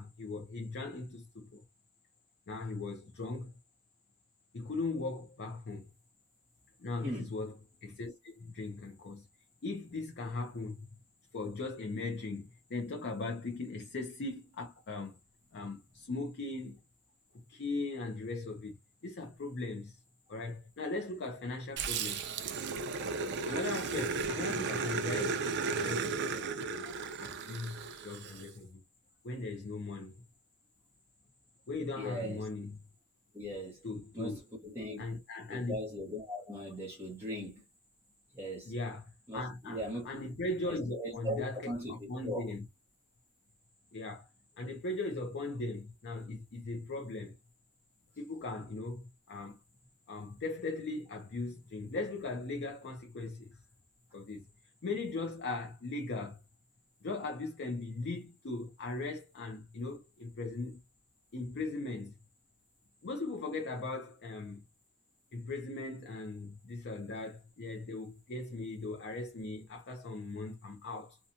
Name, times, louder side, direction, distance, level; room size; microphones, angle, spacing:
voice 1, 0.0-1.6 2.5-3.5 4.5-5.9 6.8-7.5 7.8-9.3 9.6-10.9 11.3-15.1 15.5-16.8 17.5-18.8 19.0-20.0 20.3-22.2 23.5-25.4 25.7-26.9 27.2-28.8 29.2-30.2 31.7-32.8 33.8-34.4 35.0-35.8 38.7-42.6 43.9-44.3 44.6-47.4 48.2-49.6 50.1-53.6 54.1-54.4 54.8-56.4 57.0-60.8 61.3-62.1 63.0-64.6 65.3-71.2, left 3 dB, 50° left, 0.6 m, -39 dB
Growling, 21.8-28.4, right 4 dB, 50° right, 0.5 m, -35 dB
voice 2, 32.0-32.4 33.3-33.8 34.1-35.0 35.5-37.6 38.3-38.7 39.3-40.1 40.7-41.9 42.2-42.5 67.1-67.2, equal, 10° right, 0.8 m, -39 dB
2.9 x 2.2 x 2.5 m
head